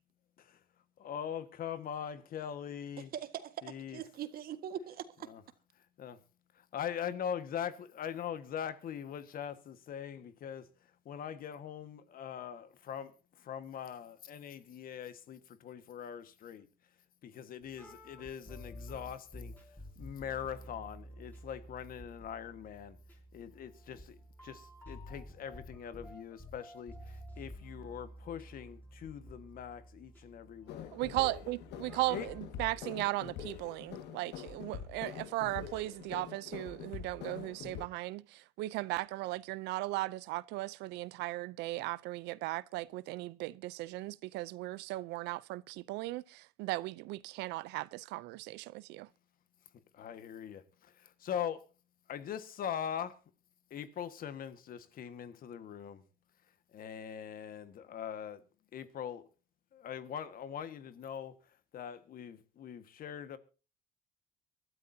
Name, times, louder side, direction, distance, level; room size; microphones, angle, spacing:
voice 1, 1.0-3.1 3.6-4.0 5.2-5.4 6.0-6.2 6.5-16.7 17.2-19.6 20.0-23.0 23.3-30.9 32.1-32.3 49.9-51.6 52.1-53.2 53.7-56.0 56.7-58.4 58.7-59.2 59.7-63.4, left 9 dB, 60° left, 1.6 m, -42 dB
voice 2, 3.1-5.3, right 9 dB, 60° right, 1.7 m, -42 dB
sound 1, 17.6-32.7, equal, 10° left, 6.1 m, -51 dB
sound 2, 30.7-37.8, left 9 dB, 85° left, 1.8 m, -45 dB
voice 3, 30.9-49.1, right 19 dB, 90° right, 0.6 m, -37 dB
24.5 x 13.0 x 2.8 m
cardioid pair, 110°, 17 cm